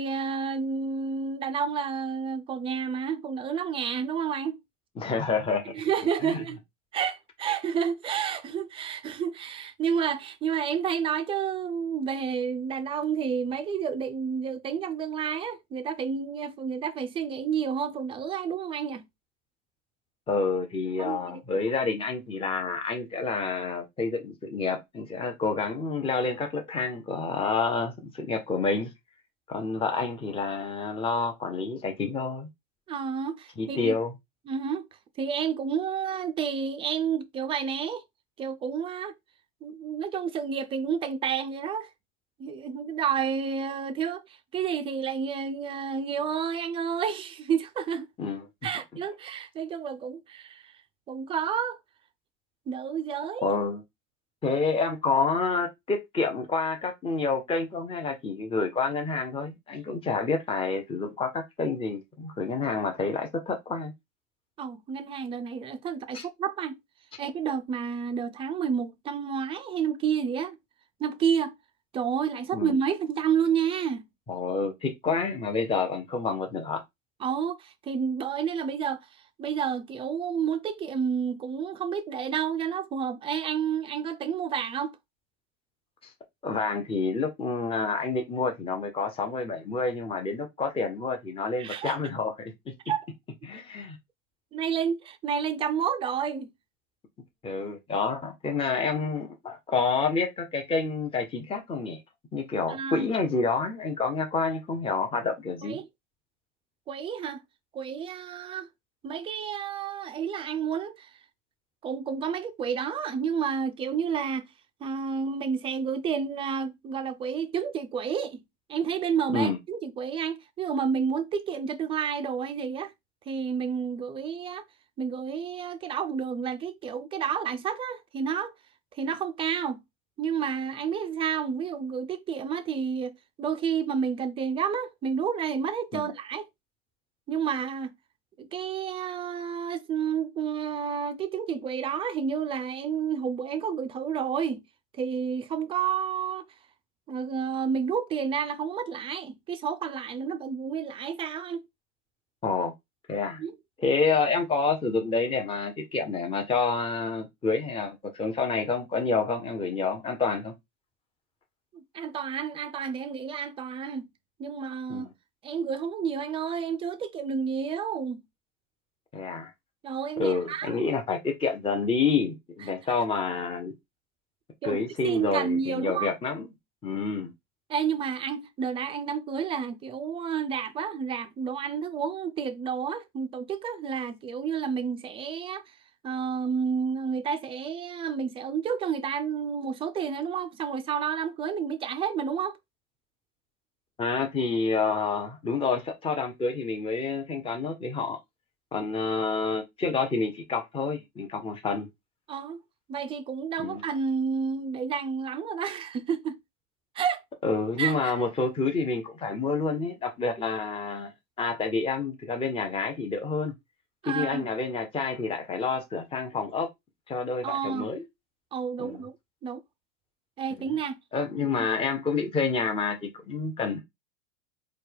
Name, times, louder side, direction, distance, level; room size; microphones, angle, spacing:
voice 1, 0.0-4.6 5.7-6.6 6.9-19.1 21.0-21.2 32.9-33.9 34.5-34.9 35.2-38.0 38.4-39.1 39.6-41.9 42.4-48.1 48.6-50.7 51.1-51.8 52.7-53.5 64.6-66.8 67.2-70.6 71.0-71.6 71.9-74.0 77.2-79.0 79.4-84.9 91.6-92.0 92.9-93.1 94.5-96.5 102.7-103.1 105.6-105.9 106.9-107.4 107.7-108.7 109.0-111.1 111.8-114.5 114.8-118.4 118.7-122.9 123.3-124.6 125.0-128.5 129.0-129.8 130.2-136.5 137.3-137.9 138.4-144.6 145.0-146.5 147.1-151.6 153.4-153.6 161.7-164.1 164.4-165.1 165.4-168.2 169.8-170.8 174.6-174.8 175.0-176.1 177.7-185.6 186.0-192.6 202.3-202.6 202.9-206.4 207.0-207.2 207.8-208.2 214.0-214.5 217.4-217.9 218.5-219.1 219.4-219.6 220.4-221.0 221.4-221.7, right 7 dB, 15° right, 0.3 m, -30 dB
voice 2, 5.0-5.9 6.2-6.4 20.3-28.9 29.5-32.5 33.6-34.1 48.2-48.5 53.4-53.8 54.4-63.9 66.1-66.2 72.5-72.8 74.3-76.8 86.4-92.5 93.5-94.0 97.4-102.0 102.3-105.8 119.3-119.6 135.9-136.0 152.4-152.7 153.1-153.4 153.8-160.5 164.9-165.1 169.1-169.5 170.2-173.7 174.6-176.5 176.8-177.3 194.0-198.2 198.7-201.9 203.6-203.8 207.4-211.1 211.4-213.5 214.1-216.7 217.1-218.0 218.8-219.0 220.6-220.7 221.1-223.8, left 4 dB, 15° left, 0.9 m, -28 dB
4.3 x 2.4 x 3.3 m
hypercardioid pair, 105°, 40 cm